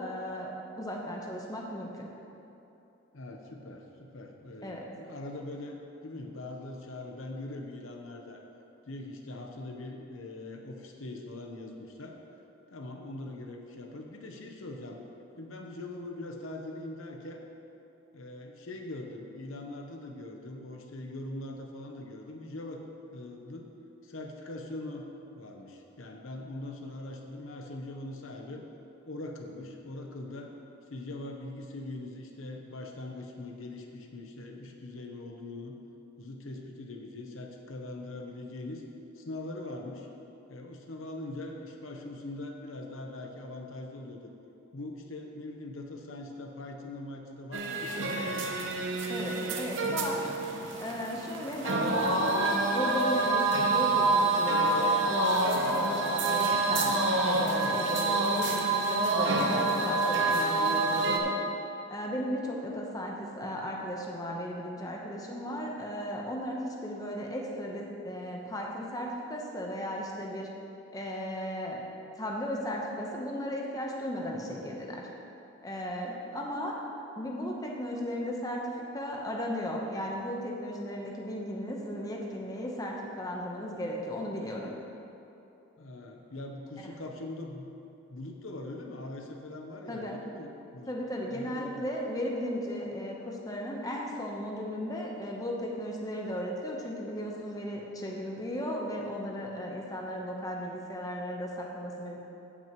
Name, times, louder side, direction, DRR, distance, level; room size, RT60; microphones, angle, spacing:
voice 1, 0.0-2.1 4.6-4.9 49.1-50.3 50.8-61.3 61.9-70.5 70.9-71.8 72.2-75.1 75.6-76.8 77.2-84.7 89.9-90.1 90.9-102.2, equal, 20° left, -1 dB, 0.9 m, -36 dB
voice 2, 3.1-8.4 8.8-12.2 12.7-15.0 15.4-17.4 18.1-22.8 23.1-23.7 24.0-25.0 25.3-28.6 29.1-30.5 30.9-35.8 36.2-38.8 39.1-40.1 40.5-44.3 44.7-48.7 85.8-87.7 88.1-90.9 91.3-91.8, left 2 dB, 85° left, 2 dB, 0.9 m, -42 dB
sound 1, 47.5-61.2, right 2 dB, 65° right, 0.9 m, -27 dB
16.0 x 6.1 x 3.0 m, 2.9 s
head